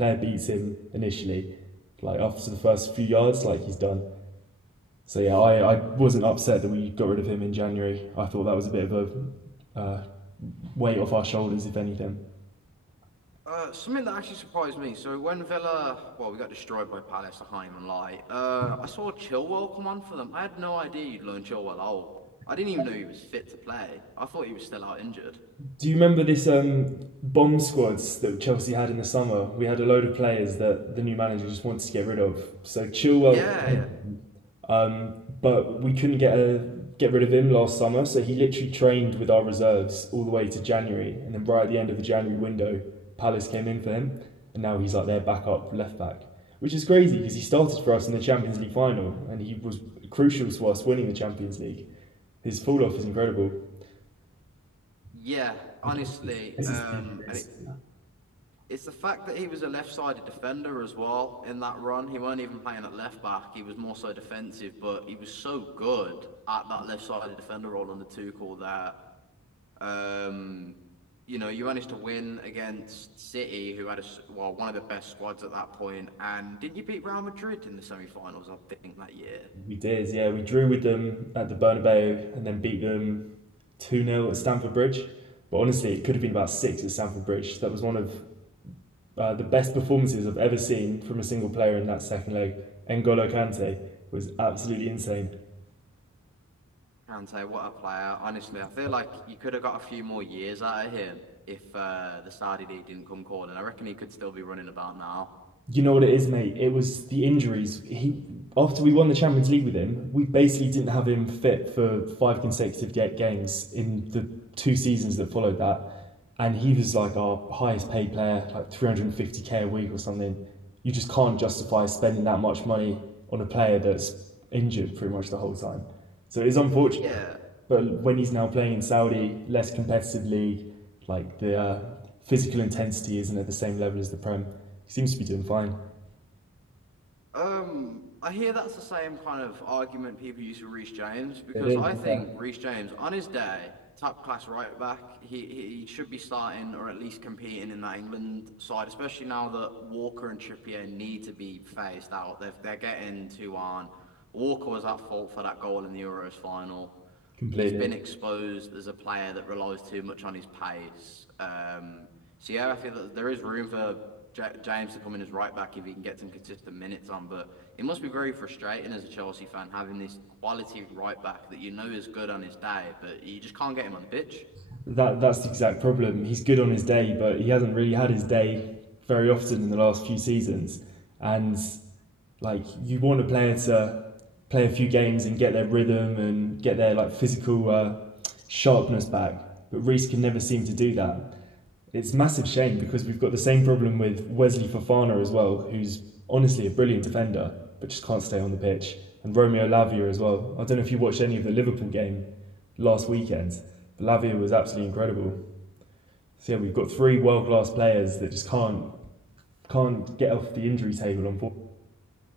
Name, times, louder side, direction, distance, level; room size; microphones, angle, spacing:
voice 1, 0.0-1.5 2.0-4.1 5.1-9.3 9.7-10.1 10.4-12.2 25.8-34.2 34.6-35.2 35.4-42.9 43.2-44.2 44.5-46.2 46.6-49.8 50.1-51.8 52.4-53.6 56.6-57.7 79.6-83.2 83.8-85.1 85.5-88.2 88.7-88.8 89.2-92.6 92.9-93.8 94.1-95.4 105.7-114.3 114.6-116.0 116.4-120.4 120.8-123.0 123.3-124.1 124.5-125.9 126.3-127.2 127.7-130.7 131.1-132.0 132.3-134.5 134.9-135.8 141.5-142.2 157.4-157.9 174.9-178.7 179.1-180.8 181.2-181.8 182.4-184.0 184.5-188.0 188.2-189.4 189.7-191.3 191.9-196.0 196.3-199.0 199.2-202.3 202.8-203.6 204.0-205.4 206.4-208.9 209.7-211.5, right 1 dB, 25° right, 1.1 m, -24 dB
voice 2, 13.5-22.1 22.5-25.3 33.2-33.9 55.1-57.4 58.7-66.2 66.5-68.9 69.8-70.7 71.3-78.6 78.8-79.5 97.1-101.2 101.5-105.3 126.8-127.4 137.3-143.7 144.0-153.9 154.3-156.9 157.5-162.1 162.4-164.0 164.3-167.5 167.8-170.2 170.4-174.4, right 3 dB, 70° right, 2.6 m, -33 dB
28.5 x 25.5 x 8.0 m
head